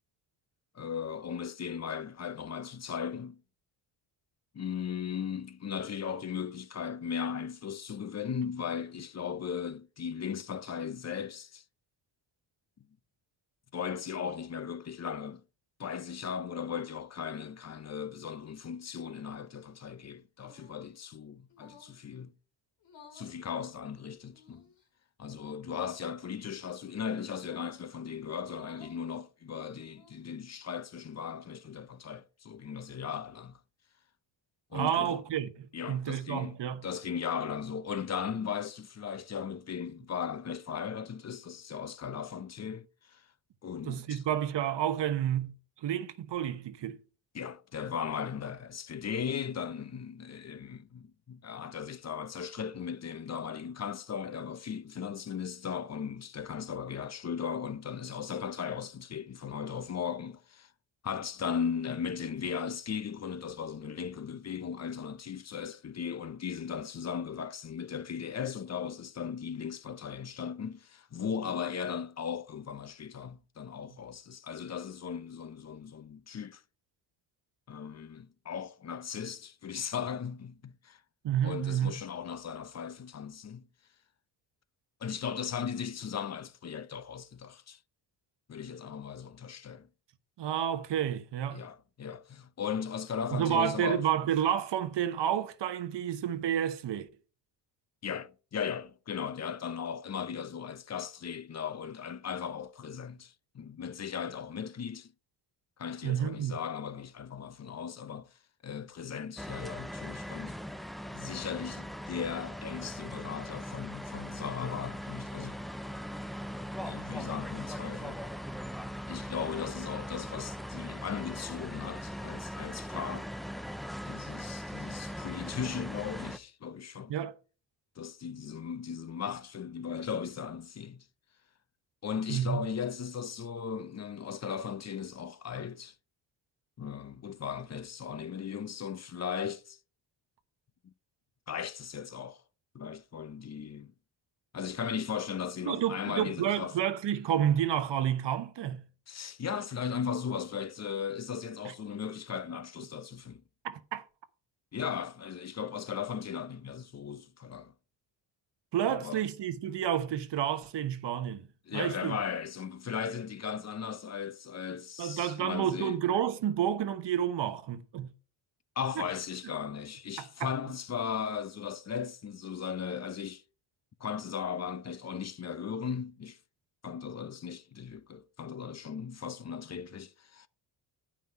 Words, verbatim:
äh, um es denen mal halt nochmal zu zeigen. Mm, natürlich auch die Möglichkeit, mehr Einfluss zu gewinnen, weil ich glaube, die Linkspartei selbst wollen sie auch nicht mehr wirklich lange bei sich haben oder wollte sie auch keine, keine besonderen Funktionen innerhalb der Partei geben. Dafür war die zu, hat die zu viel, zu viel Chaos da angerichtet. Ne? Also du hast ja politisch, hast du inhaltlich hast du ja gar nichts mehr von denen gehört, sondern eigentlich nur noch über die, die, den Streit zwischen Wagenknecht und der Partei. So ging das ja jahrelang. Und Ah, okay. ja, das Interessant, ging, ja. das ging jahrelang so. Und dann weißt du vielleicht ja, mit wem Wagenknecht verheiratet ist. Das ist ja Oskar Lafontaine. Das ist, Und glaube ich, ja auch ein linken Politiker. ja, der war mal in der S P D, dann ähm, er hat er sich damals zerstritten mit dem damaligen Kanzler. Er war Fi- Finanzminister und der Kanzler war Gerhard Schröder und dann ist er aus der Partei ausgetreten von heute auf morgen. Hat dann äh, mit den W A S G gegründet, das war so eine linke Bewegung, alternativ zur S P D und die sind dann zusammengewachsen mit der P D S und daraus ist dann die Linkspartei entstanden, wo aber er dann auch irgendwann mal später dann auch raus ist. Also das ist so ein, so ein, so ein, so ein Typ, ähm, auch Narzisst, würde ich sagen. Mhm, Und es muss mhm. schon auch nach seiner Pfeife tanzen. Und ich glaube, das haben die sich zusammen als Projekt auch ausgedacht. Würde ich jetzt einfach mal so unterstellen. Ah, okay, ja. Ja, ja. Und Oskar Also Lafontaine ist war aber der, auch, war der Lafontaine auch da in diesem B S W? ja, ja, ja, genau. Der hat dann auch immer wieder so als Gastredner und ein, einfach auch präsent. Mit Sicherheit auch Mitglied, kann ich dir jetzt aber nicht Mhm. sagen, aber gehe ich einfach mal von aus. Aber äh, präsent weiter natürlich. Und sicherlich der engste Berater von, von Sarah, kann ich das Ja, würde ich doch, sagen, würde ich sagen, das war auch noch drüber gesagt. ich glaube, das ist auch das, was die angezogen hat als, als Paar. Dieses, dieses Politische, glaube ich, glaube ich schon. Ja. Dass die diese, diese Macht finden, die war, glaube ich, sehr anziehend. Und ich glaube, Mhm. jetzt ist das so, ähm, Oskar Lafontaine ist auch alt. Ähm, gut, Wagenknecht ist auch nicht mehr die Jüngste und vielleicht reicht es jetzt auch. Vielleicht wollen die, also ich kann mir nicht vorstellen, dass sie Du, noch du, einmal du diese plö Kraft. plötzlich kommen die nach Alicante. Ja, vielleicht einfach sowas. Vielleicht äh, ist das jetzt auch so eine Möglichkeit, einen Abschluss da zu finden. Ja, also ich glaube, Oskar Lafontaine hat nicht mehr so super lange. Aber Plötzlich siehst du die auf der Straße in Spanien. ja, Weißt wer du, weiß. Und vielleicht sind die ganz anders, als, dann, als dann, dann man musst du einen sie. großen Bogen um die rum machen. Ach, weiß ich gar nicht. Ich fand zwar so das Letzten, so seine, also ich konnte Sarah Wagenknecht auch nicht mehr hören. Ich fand das alles nicht, ich fand das alles schon fast unerträglich.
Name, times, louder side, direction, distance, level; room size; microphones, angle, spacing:
voice 1, 0.7-3.4 4.5-11.6 13.7-15.4 15.8-22.3 23.1-24.7 25.2-33.6 34.7-35.2 35.7-36.6 36.8-43.2 43.6-44.2 47.3-60.7 61.0-76.6 77.7-81.0 81.4-83.7 85.0-87.8 88.5-89.9 91.5-94.0 98.0-105.1 105.8-108.3 108.6-110.6 111.1-115.6 116.8-118.2 119.1-123.3 124.1-127.1 128.0-131.0 132.0-135.9 136.8-139.8 140.8-140.9 141.5-142.4 142.7-143.9 144.5-146.7 149.1-153.4 154.7-157.7 158.9-159.2 161.7-166.0 168.8-173.4 174.0-176.4 176.8-180.5, left 7 dB, 35° left, 0.7 m, -37 dB
sound 1, 20.4-20.9 21.5-22.0 22.8-23.4 24.3-24.9 25.7-26.0 27.4-27.8 28.4-29.0 29.7-30.2, left 4 dB, 75° left, 2.3 m, -56 dB
voice 2, 34.7-36.8 43.8-45.5 45.8-47.0 81.2-82.0 90.4-91.6 93.3-97.1 106.0-106.6 127.1-127.3 132.3-132.7 145.6-148.8 151.6-151.7 153.6-154.0 158.7-162.2 165.0-168.1 169.0-169.1 170.2-170.5, right 10 dB, 70° right, 1.1 m, -30 dB
sound 2, 109.4-126.4, equal, ahead, 0.4 m, -40 dB
9.0 x 5.9 x 4.5 m
cardioid pair, 75°, 44 cm